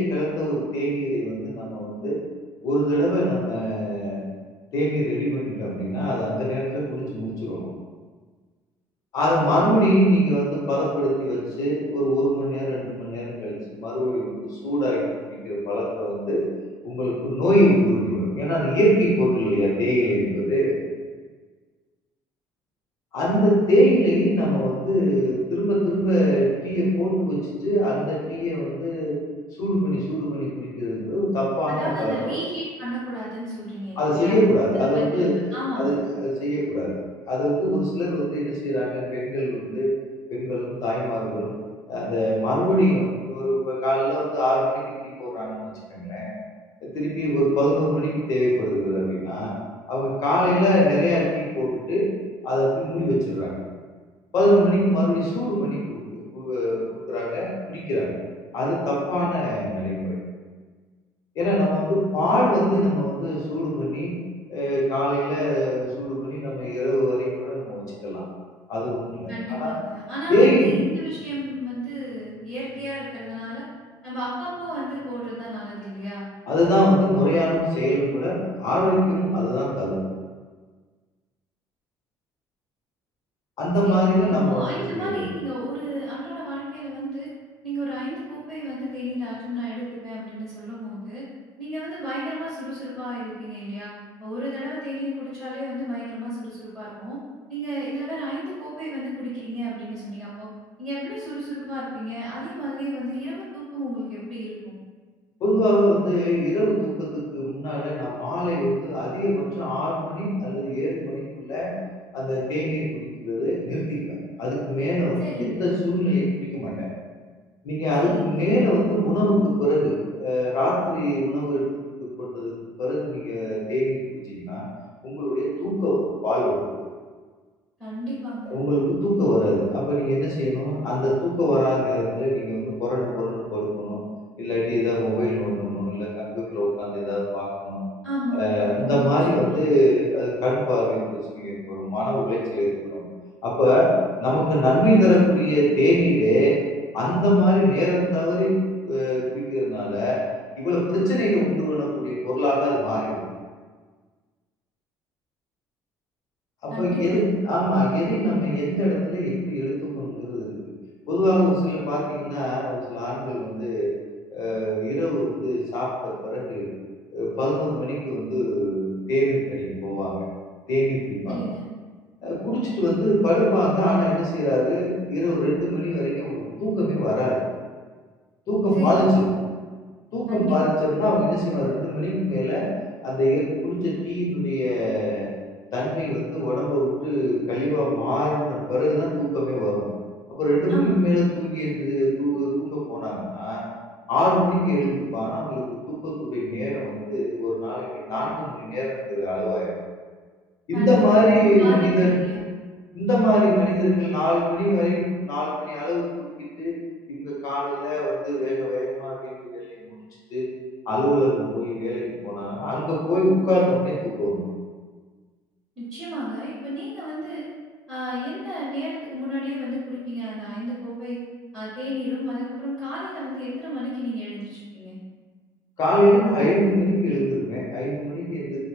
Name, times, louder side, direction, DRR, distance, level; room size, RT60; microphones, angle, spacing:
voice 1, 0.0-2.2 2.6-4.3 4.7-7.7 9.1-15.0 15.4-16.4 16.8-20.7 23.1-29.2 29.6-32.4 34.0-35.4 35.8-37.0 37.3-39.9 40.3-41.5 41.9-46.3 46.8-49.5 49.9-52.1 52.4-53.5 54.3-58.2 58.5-60.2 61.3-64.1 64.5-68.2 68.7-69.7 70.3-70.7 76.5-80.0 83.6-85.2 105.4-111.7 112.1-116.9 117.6-121.7 122.0-122.5 122.8-124.7 125.0-126.8 128.5-134.0 134.4-137.8 138.3-143.0 143.4-143.9 144.2-146.6 146.9-148.6 148.8-150.2 150.6-153.2 156.6-160.6 161.1-163.9 164.3-166.7 167.1-170.2 170.7-171.4 172.2-177.4 178.5-179.3 180.1-182.7 183.0-185.3 185.7-189.8 190.3-193.7 194.1-199.7 200.7-202.1 202.9-206.3 206.6-206.7 207.1-209.9 210.3-210.5 210.9-214.4 225.8-228.6, equal, 55° left, -4 dB, 0.8 m, -23 dB
voice 2, 31.7-34.3 34.8-36.2 69.3-73.6 74.0-76.3 83.8-87.3 87.6-91.2 91.6-93.9 94.2-97.2 97.5-100.5 100.8-104.7 115.2-115.6 118.0-118.4 127.8-128.6 138.0-139.7 156.7-157.4 171.3-171.7 178.7-179.2 180.3-180.6 190.7-191.1 200.7-202.4 215.8-217.5 217.9-221.2 221.5-225.0, equal, 5° right, -11 dB, 0.8 m, -32 dB
2.7 x 2.1 x 3.2 m, 1.4 s
cardioid pair, 150°, 7 cm